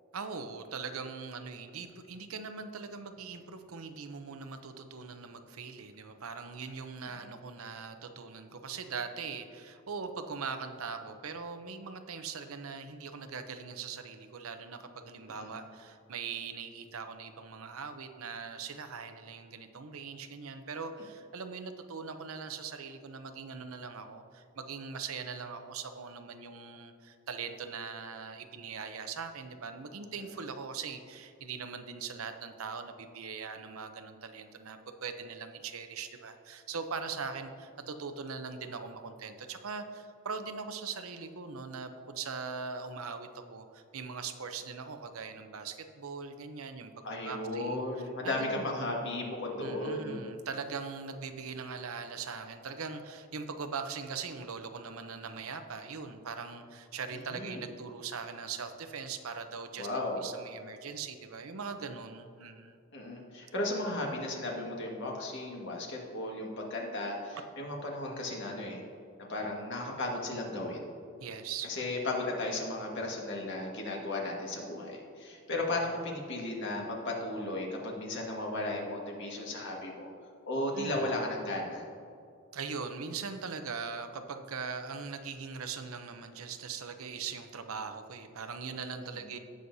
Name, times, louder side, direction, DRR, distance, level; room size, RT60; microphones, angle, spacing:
voice 1, 0.1-46.9 47.2-49.0 49.6-59.9 60.2-62.8 71.2-71.7 80.7-81.1 82.5-89.4, right 5 dB, 80° right, 8 dB, 0.7 m, -41 dB
voice 2, 47.0-50.3 57.3-57.7 59.8-60.2 62.9-68.8 69.3-70.9 71.6-80.1 80.5-81.8 89.1-89.2, left 2 dB, 60° left, -1 dB, 1.8 m, -35 dB
17.5 x 6.4 x 2.7 m, 2.4 s
head